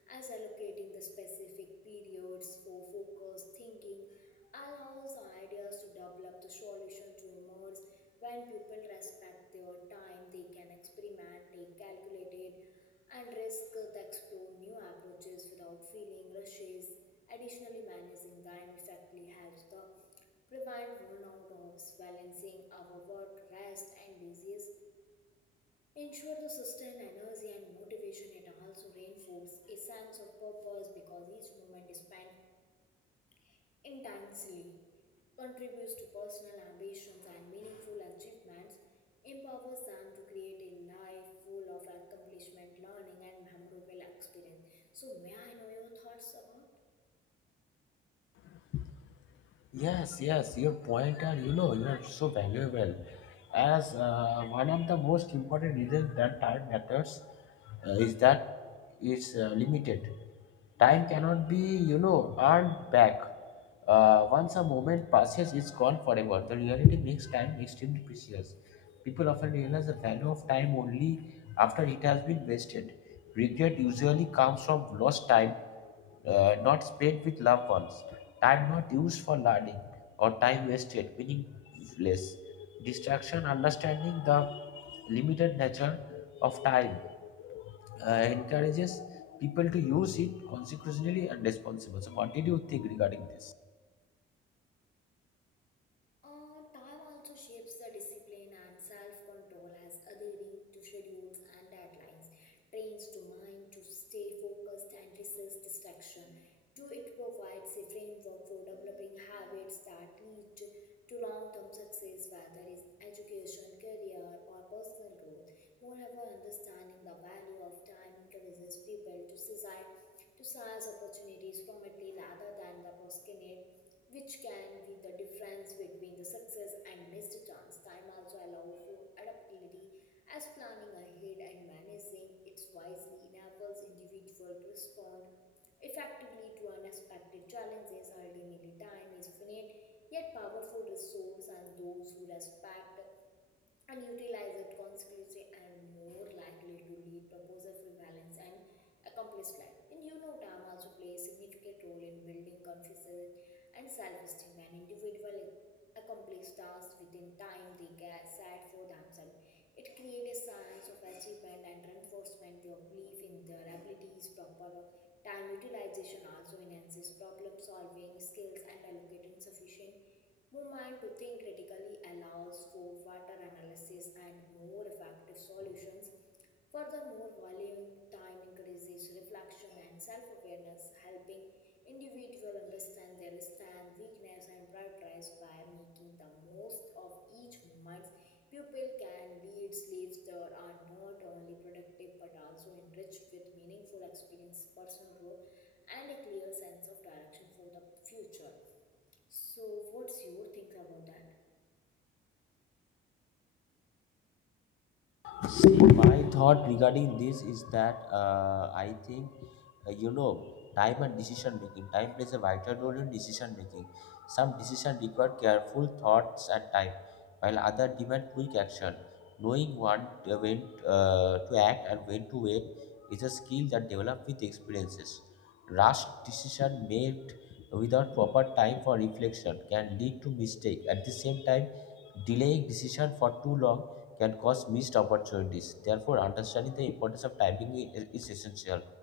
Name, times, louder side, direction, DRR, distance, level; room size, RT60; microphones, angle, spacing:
voice 1, 0.0-16.9 17.3-20.1 20.5-24.7 25.9-32.3 33.4-34.8 35.4-38.8 39.2-46.7 96.2-123.6 124.1-135.3 135.8-143.1 143.9-155.5 155.9-170.2 170.5-176.1 176.7-198.6 199.3-201.2, left 3 dB, 45° left, 2 dB, 3.1 m, -48 dB
voice 2, 49.7-57.2 57.7-58.5 59.0-60.2 60.8-63.3 63.8-68.5 69.1-75.9 76.2-79.8 80.2-81.4 81.7-93.5 205.2-209.5 209.9-210.5 210.7-216.9 217.4-219.0 219.4-225.2 225.6-227.2 227.7-233.8 234.2-238.8, left 12 dB, 75° left, 17 dB, 0.7 m, -29 dB
17.0 x 8.1 x 8.8 m, 1.5 s
cardioid pair, 90°, 20 cm